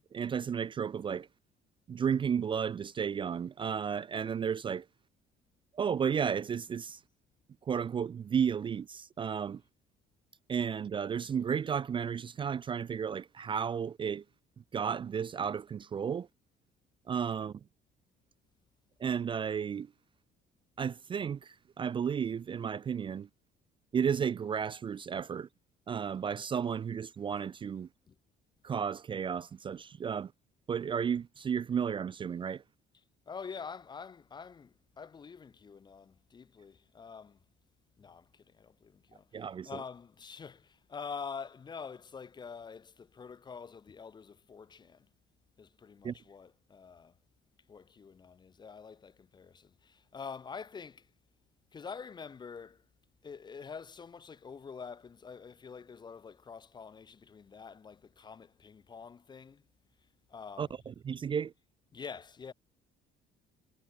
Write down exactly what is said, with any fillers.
anti-Semitic trope of like drinking blood to stay young. Uh, and then there's like, oh, but yeah, it's it's it's quote unquote the elites. Um, and uh, there's some great documentaries just kind of like trying to figure out like how it got this out of control. Um, and I I think I believe, in my opinion, it is a grassroots effort uh, by someone who just wanted to cause chaos and such. Uh, but are you so you're familiar? I'm assuming, right? Oh yeah, I'm I'm I'm I believe in QAnon deeply. Um, no, I'm kidding. I don't believe in QAnon. Yeah, obviously. Um, sure. Uh, no, it's like uh, it's the protocols of the elders of four chan is pretty much yeah. what uh, what QAnon is. Yeah, I like that comparison. Um, I think because I remember. It, it has so much like overlap, and I, I feel like there's a lot of like cross pollination between that and like the Comet ping pong thing. Um, oh, Pizzagate. Yes, yeah.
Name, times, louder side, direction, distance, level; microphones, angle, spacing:
voice 1, 0.1-1.3 1.9-4.8 5.7-7.0 7.7-9.6 10.5-14.2 14.7-16.3 17.1-17.6 19.0-19.9 20.8-23.3 23.9-25.5 25.9-27.9 28.6-30.3 30.7-32.6 39.3-39.7 46.0-46.1 60.6-61.5, right 7 dB, 30° right, 0.4 m, -33 dB
voice 2, 33.3-37.4 38.0-45.1 45.6-47.1 47.7-51.1 51.7-52.8 53.2-59.6 60.3-60.8 61.9-62.5, left 5 dB, 25° left, 0.5 m, -46 dB
cardioid pair, 110°, 17 cm